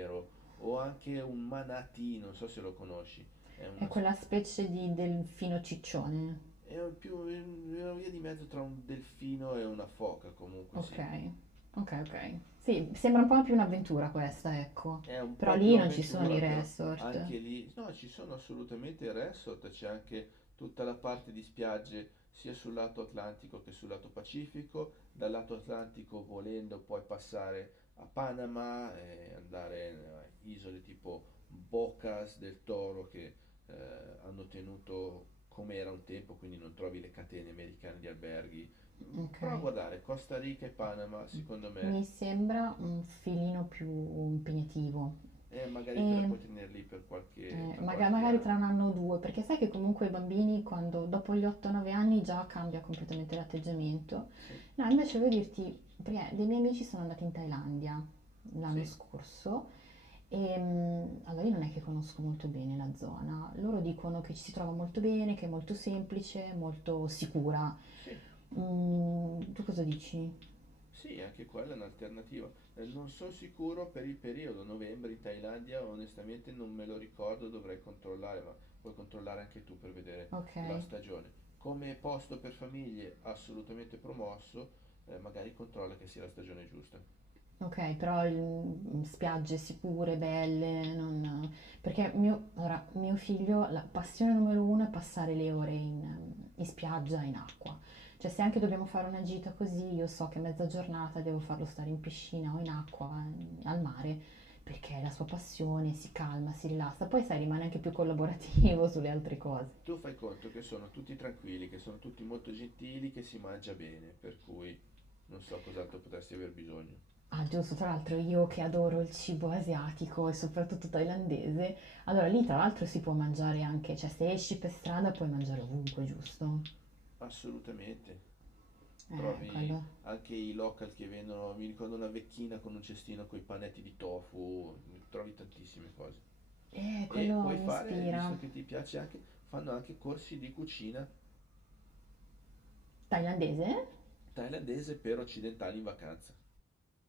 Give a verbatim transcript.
o anche un manatee, non so se lo conosci. È, una... è quella specie di delfino ciccione? È più una via di mezzo tra un delfino e una foca comunque. Ok, sì. ok, ok. Sì, sembra un po' più un'avventura questa, ecco. È un Però lì non ci sono i resort. Anche lì, no, ci sono assolutamente i resort, c'è anche tutta la parte di spiagge sia sul lato Atlantico che sul lato Pacifico. Dal lato Atlantico volendo puoi passare a Panama e andare a isole tipo Bocas del Toro che eh, hanno tenuto come era un tempo, quindi non trovi le catene americane di alberghi. Okay. Però guardare Costa Rica e Panama secondo me mi sembra un filino più impegnativo. Eh, magari e, te la puoi tenere lì per qualche, eh, per magari, qualche magari tra un anno o due, perché sai che comunque i bambini quando dopo gli otto nove anni già cambia completamente l'atteggiamento. Sì. No, invece voglio dirti, dei miei amici sono andati in Thailandia l'anno sì. scorso e allora io non è che conosco molto bene la zona, loro dicono che ci si trova molto bene, che è molto semplice, molto sicura. Sì. Mm, tu cosa dici? Sì, anche quella è un'alternativa. Eh, non sono sicuro per il periodo, novembre in Thailandia, onestamente non me lo ricordo, dovrei controllare, ma puoi controllare anche tu per vedere okay. la stagione. Come posto per famiglie assolutamente promosso, eh, magari controlla che sia la stagione giusta. Ok, però il, spiagge sicure, belle, non, perché mio, allora, mio figlio, la passione numero uno è passare le ore in, in spiaggia, in acqua. Cioè se anche dobbiamo fare una gita così, io so che mezza giornata devo farlo stare in piscina o in acqua, al mare, perché è la sua passione, si calma, si rilassa, poi sai rimane anche più collaborativo sulle altre cose. Tu fai conto che sono tutti tranquilli, che sono tutti molto gentili, che si mangia bene, per cui non so cos'altro potresti aver bisogno. Ah giusto, tra l'altro io che adoro il cibo asiatico e soprattutto thailandese, allora lì tra l'altro si può mangiare anche, cioè se esci per strada puoi mangiare ovunque, giusto? Assolutamente. Eh, Trovi quello. Anche i local che vendono, mi ricordo una vecchina con un cestino con i panetti di tofu, trovi tantissime cose. Eh, quello e puoi mi fare, ispira. Visto che ti piace anche, fanno anche corsi di cucina. Thailandese? Thailandese per occidentali in vacanza.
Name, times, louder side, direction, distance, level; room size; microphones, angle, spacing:
voice 1, 0.0-4.0 6.6-11.1 15.1-33.4 33.7-35.2 35.5-42.0 45.5-48.6 54.4-54.7 58.7-59.0 67.9-68.3 70.9-80.3 80.6-81.3 81.6-84.8 85.1-87.0 109.9-114.8 115.3-117.0 127.2-128.2 129.2-136.2 137.1-141.1 144.4-146.3, equal, 10° left, 0.7 m, -44 dB
voice 2, 3.8-6.4 10.7-11.3 11.8-15.1 15.4-17.3 39.1-39.7 41.3-41.5 41.8-45.2 45.6-45.7 46.0-46.4 47.5-55.8 56.1-58.1 58.5-70.4 80.3-80.8 87.6-109.7 115.6-115.7 117.3-126.7 129.1-129.9 136.7-138.5 143.1-144.0, right 2 dB, 30° right, 0.4 m, -34 dB
3.7 x 2.1 x 2.3 m
head